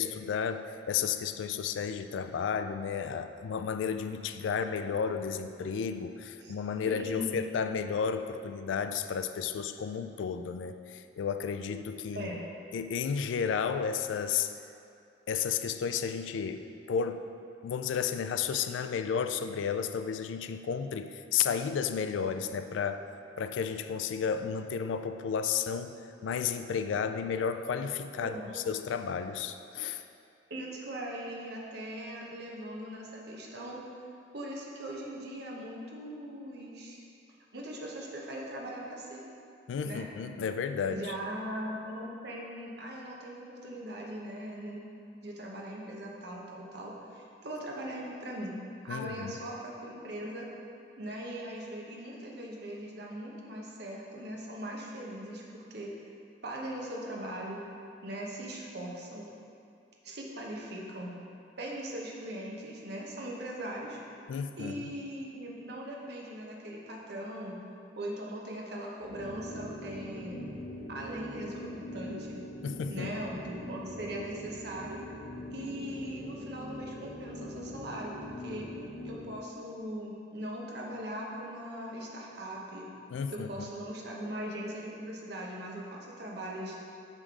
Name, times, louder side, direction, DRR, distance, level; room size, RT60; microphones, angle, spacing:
voice 1, 0.0-12.3 12.7-14.5 15.3-17.2 17.6-23.0 23.4-26.0 26.2-30.0 39.7-41.1 48.9-49.3 64.3-64.9 72.6-73.1 83.1-83.5, left 6 dB, 90° left, 9 dB, 0.3 m, -32 dB
voice 2, 6.9-7.3 12.1-12.4 28.2-28.6 30.5-33.8 34.3-37.0 37.5-39.2 39.8-40.1 40.9-44.8 45.2-48.5 48.8-50.5 51.0-55.9 56.4-57.6 58.0-59.3 60.0-61.1 61.6-64.0 64.6-67.6 68.0-70.4 70.9-72.4 72.9-75.0 75.5-78.7 79.0-82.9 83.3-86.8, right 1 dB, 60° right, -2 dB, 1.0 m, -40 dB
sound 1, 69.0-79.4, left 1 dB, 35° left, 1.0 m, -42 dB
6.3 x 5.2 x 3.7 m, 2.5 s
head